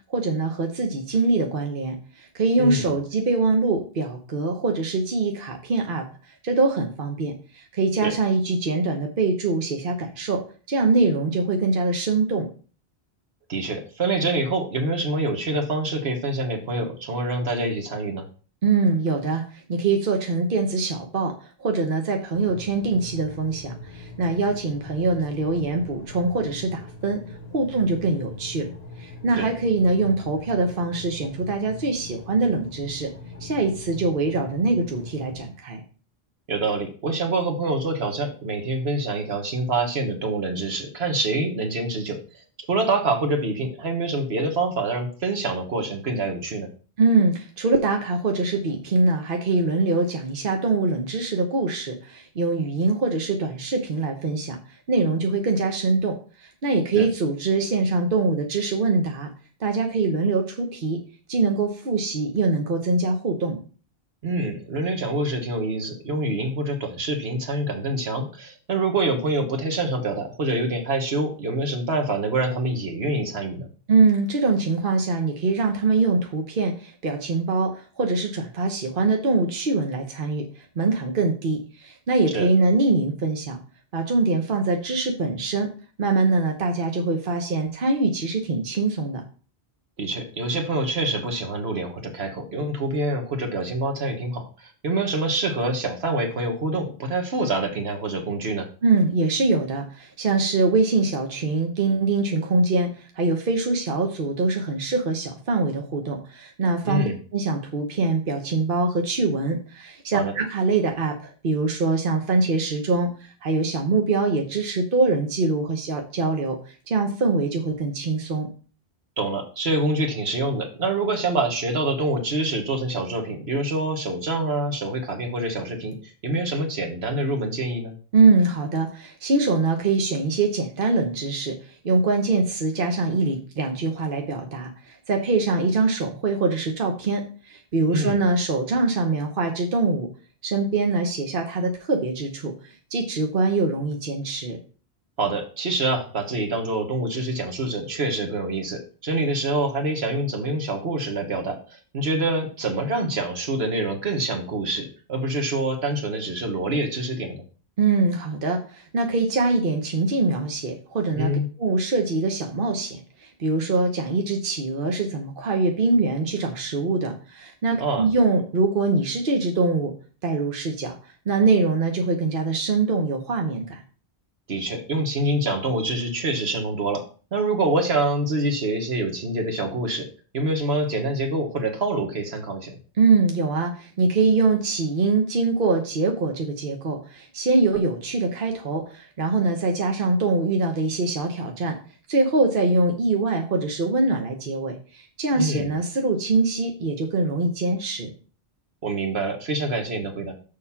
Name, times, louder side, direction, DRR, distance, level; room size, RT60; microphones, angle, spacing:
voice 1, 0.1-6.0 6.4-10.4 10.7-12.5 18.6-21.3 21.6-27.2 27.5-28.7 29.0-33.1 33.4-35.8 47.0-54.6 54.9-59.3 59.6-61.0 61.3-63.6 73.9-83.6 83.9-85.7 86.0-89.2 98.8-118.5 128.1-140.1 140.4-144.6 157.8-161.3 161.6-169.9 170.2-170.9 171.3-173.8 183.0-191.8 192.1-198.1, right 3 dB, 55° right, 3 dB, 1.2 m, -23 dB
voice 2, 2.6-2.9 8.0-8.1 13.5-18.3 29.4-29.5 36.5-46.7 56.9-57.1 64.2-73.7 82.3-82.5 90.0-98.7 106.8-107.2 110.1-110.3 119.2-127.9 137.9-138.2 145.2-157.4 161.1-161.5 167.8-168.1 174.5-177.0 177.3-180.1 180.3-182.8 195.3-195.7 198.8-200.3, right 2 dB, 70° right, 5 dB, 1.6 m, -26 dB
sound 1, 22.3-35.5, left 3 dB, 70° left, 1.3 m, -41 dB
6.7 x 5.2 x 5.6 m, 0.38 s
omnidirectional pair, 1.1 m